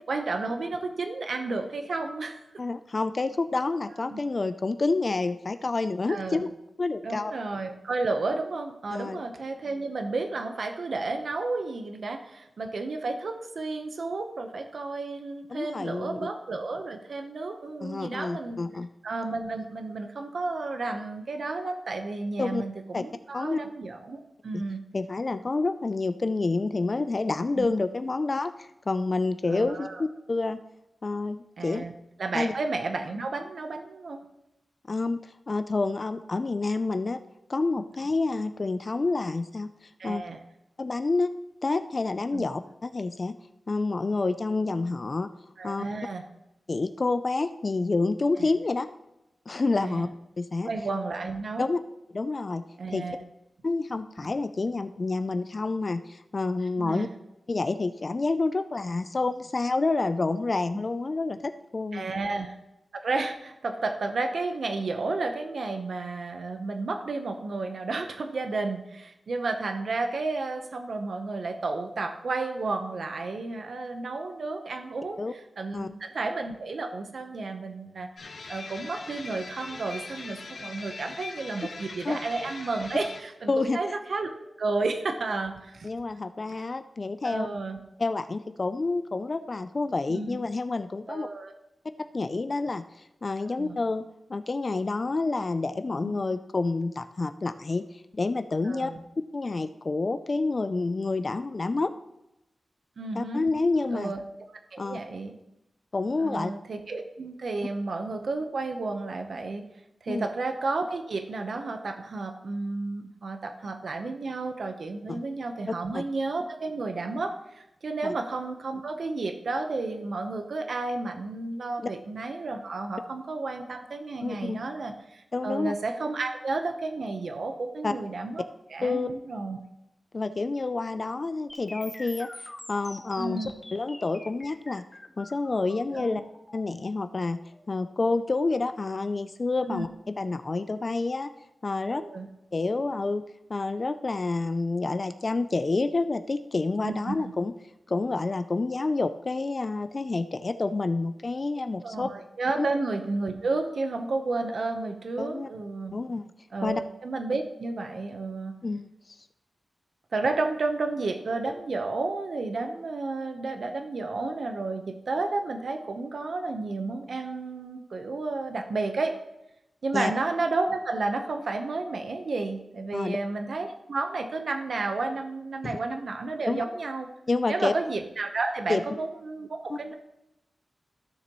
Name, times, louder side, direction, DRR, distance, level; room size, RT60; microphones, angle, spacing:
voice 1, 0.1-2.4 4.1-4.2 6.1-6.4 7.0-18.6 19.0-24.8 27.6-27.7 29.5-30.0 31.6-31.9 32.2-34.2 40.0-40.4 42.3-42.4 45.6-46.2 48.4-48.5 49.8-50.1 50.6-51.7 52.8-53.2 56.8-57.1 61.9-62.5 62.9-78.1 78.5-84.3 84.6-85.9 87.2-87.8 90.1-90.4 91.1-91.5 93.4-93.8 96.0-96.1 98.6-99.0 103.0-103.4 103.9-104.2 104.5-105.3 106.2-109.7 110.0-128.4 128.7-129.6 133.2-133.5 135.9-136.2 139.6-139.9 141.9-142.3 146.8-147.1 151.8-155.9 156.5-158.6 160.1-169.2 169.8-177.1 177.5-180.0, right 3 dB, 60° right, 6 dB, 0.9 m, -32 dB
voice 2, 2.6-6.5 6.8-7.3 8.9-9.2 15.5-16.2 17.8-18.9 22.4-22.6 22.9-23.0 23.3-23.6 24.9-30.6 31.0-31.8 32.3-32.5 34.9-37.2 37.5-40.2 40.8-41.3 41.6-43.3 43.7-45.3 45.6-45.8 46.7-48.9 49.5-50.1 50.4-50.7 51.6-51.8 52.1-52.6 52.9-53.1 53.6-57.1 57.5-62.1 75.2-75.3 75.7-75.9 82.0-82.2 83.5-83.8 85.8-87.5 88.0-91.3 92.0-92.8 93.2-94.0 94.3-97.8 98.1-98.9 99.3-101.9 103.1-104.1 104.8-105.0 105.9-106.5 110.1-110.3 115.1-115.2 115.9-116.0 118.0-118.1 124.2-124.6 125.3-125.7 127.8-127.9 128.8-129.1 130.1-133.4 133.7-134.8 135.2-136.2 136.5-137.4 137.7-141.3 141.6-142.0 142.5-143.2 143.5-147.5 147.9-152.1 152.6-152.7 155.2-155.5 155.9-156.3 156.6-156.8 158.6-158.9 169.9-170.1 172.9-173.2 175.6-175.7 176.5-176.6 177.3-177.7 178.7-178.8 179.7-179.8, left 3 dB, 35° left, 10 dB, 0.4 m, -28 dB
sound 1, 78.2-83.2, left 3 dB, 70° left, 1.6 m, -41 dB
sound 2, 131.5-139.5, left 1 dB, 15° left, 1.0 m, -46 dB
15.5 x 6.9 x 3.1 m, 0.88 s
wide cardioid pair, 155°, 0 cm